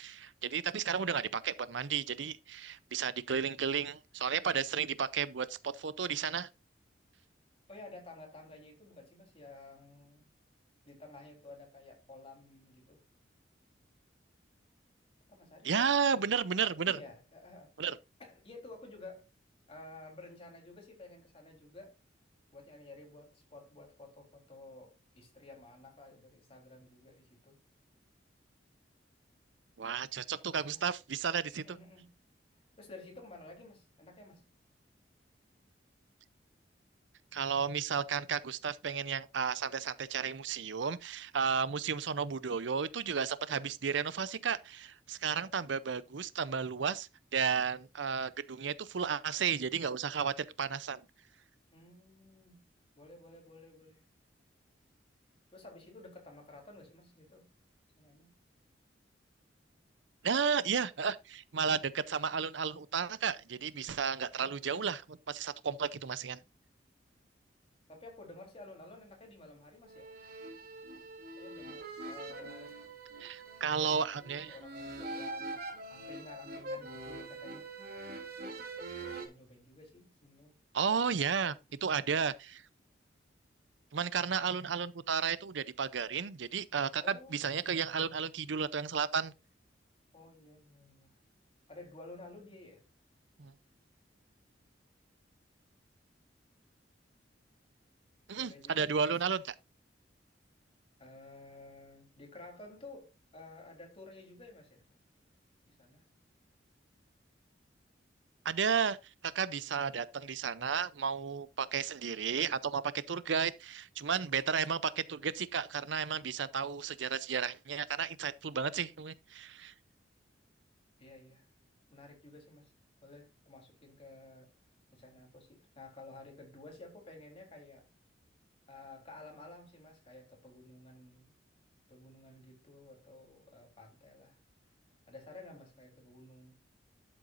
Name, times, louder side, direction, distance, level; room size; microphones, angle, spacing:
voice 1, 0.0-6.5 15.6-17.0 17.8-18.0 29.8-31.8 37.3-51.0 60.2-66.4 73.2-74.5 80.7-81.6 81.8-82.6 83.9-89.3 93.4-93.5 98.3-99.5 108.4-109.0 109.2-112.8 113.1-119.7, right 6 dB, 80° right, 0.6 m, -33 dB
voice 2, 7.7-10.2 10.8-13.0 15.3-16.0 16.5-17.7 18.2-19.3 19.7-22.0 22.5-27.6 30.6-30.9 31.5-32.1 32.8-34.4 51.7-52.6 53.0-54.0 55.5-57.5 58.0-58.3 64.3-64.7 67.9-70.1 71.4-72.7 73.8-74.0 74.5-75.6 75.9-77.8 79.2-80.6 81.8-82.1 87.0-87.6 90.1-91.1 91.7-92.9 98.4-99.1 101.0-104.8 105.7-106.1 121.0-121.5 121.9-122.7 123.0-124.5 124.9-127.9 128.7-131.3 131.9-134.4 135.1-136.6, left 2 dB, 35° left, 3.7 m, -53 dB
sound 1, 69.8-79.3, right 2 dB, 60° right, 3.5 m, -44 dB
12.0 x 7.8 x 2.6 m
head